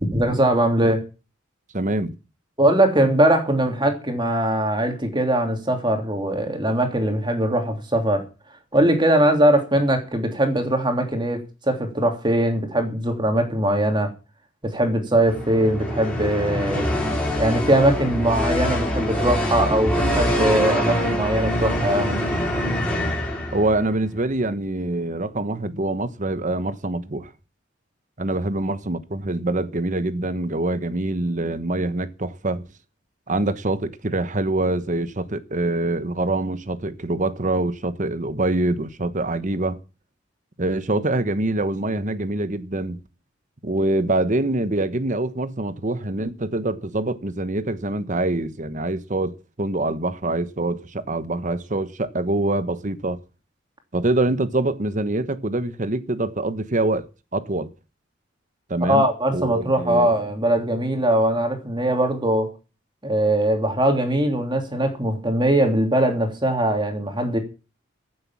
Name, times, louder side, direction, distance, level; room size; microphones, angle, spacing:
voice 1, 0.1-1.0 2.6-8.2 8.7-14.1 14.6-16.9 17.4-22.2 58.8-62.5 63.0-67.4, right 1 dB, 25° right, 3.0 m, -21 dB
voice 2, 1.7-2.2 23.5-27.3 28.2-32.7 33.3-39.8 40.6-43.0 43.6-53.2 53.9-57.1 57.3-57.7 58.7-60.1, right 2 dB, 40° right, 1.2 m, -25 dB
sound 1, 15.2-23.9, equal, 5° left, 4.7 m, -24 dB
15.5 x 7.7 x 7.4 m
head